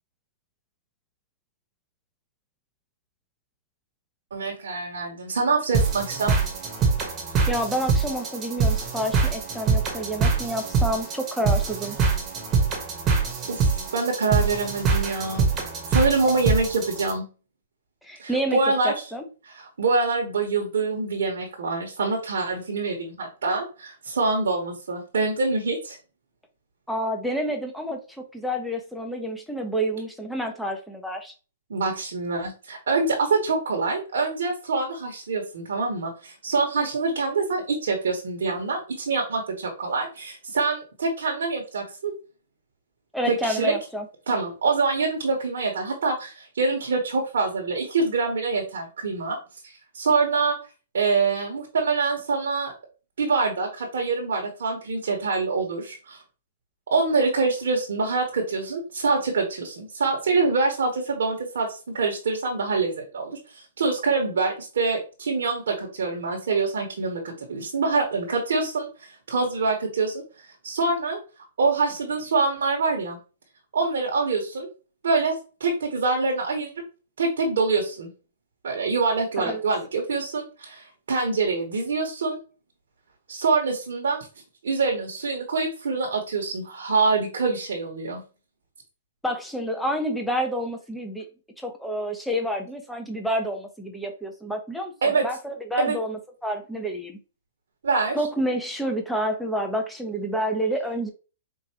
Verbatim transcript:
Almaya karar verdim. Sen ne yapacaksın akşam? Ya ben akşam olsa bilmiyorum, sipariş mi etsem yoksa yemek mi yapsam, çok kararsızım. Of, ben de karar veremedim ya. Sanırım ama yemek yapacağım. Ne yemek Bu aralar, yapacaksın? bu aralar bayıldığım bir yemek var. Sana tarifini vereyim hatta. Soğan dolması. Denedin mi hiç? Aa, denemedim ama çok güzel bir restoranda yemiştim ve bayılmıştım. Hemen tarifini ver. Bak şimdi. Önce aslında çok kolay. Önce soğanı haşlıyorsun, tamam mı? Soğan haşlanırken de sen iç yapıyorsun bir yandan. İçini yapmak da çok kolay. Sen tek kendine mi yapacaksın? Evet, Tek kendime kişilik. yapacağım. Tamam. O zaman yarım kilo kıyma yeter. Hatta yarım kilo çok fazla bile. iki yüz gram bile yeter kıyma. Sonra e, muhtemelen sana bir bardak, hatta yarım bardak falan pirinç yeterli olur. Onları karıştırıyorsun, baharat katıyorsun, salça katıyorsun. Salçayla biber salçası, domates salçasını karıştırırsan daha lezzetli olur. Tuz, karabiber, işte kimyon da katıyorum ben. Seviyorsan kimyon da katabilirsin. Baharatlarını katıyorsun, toz biber katıyorsun. Sonra o haşladığın soğanlar var ya, onları alıyorsun. Böyle tek tek zarlarına ayırıp tek tek doluyorsun. Böyle yuvarlak yuvarlak Evet. yuvarlak yapıyorsun. Tencereye diziyorsun. Sonrasında üzerine suyunu koyup fırına atıyorsun. Harika bir şey oluyor. Bak şimdi aynı biber dolması gibi bir çok e, şey var değil mi? Sanki biber dolması gibi yapıyorsun. Bak biliyor musun? Ben Evet, sana biber evet, dolması tarifini vereyim. ver. Çok meşhur bir tarifi var. Bak şimdi biberleri önce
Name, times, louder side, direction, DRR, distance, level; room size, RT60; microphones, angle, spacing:
voice 1, 4.3-6.3 13.5-15.5 15.9-17.2 18.2-19.0 19.5-26.0 31.7-42.1 43.3-43.7 44.3-49.4 49.6-50.6 50.9-52.7 53.2-56.2 56.9-71.2 71.6-73.2 73.7-74.7 75.0-76.7 77.2-78.1 78.6-82.4 83.3-84.2 84.6-88.2 95.0-95.3 95.8-96.0 97.8-98.3, right 4 dB, 75° right, 0 dB, 1.1 m, -25 dB
sound 1, 5.7-17.1, right 4 dB, 25° right, 1.1 m, -24 dB
voice 2, 7.5-12.0 18.0-18.6 18.8-19.2 26.9-28.0 28.3-31.3 43.1-44.0 79.4-79.6 89.2-91.3 91.6-97.2 98.1-101.1, equal, ahead, 3 dB, 0.7 m, -29 dB
4.6 x 2.5 x 2.9 m, 0.33 s
hypercardioid pair, 135°, 0 cm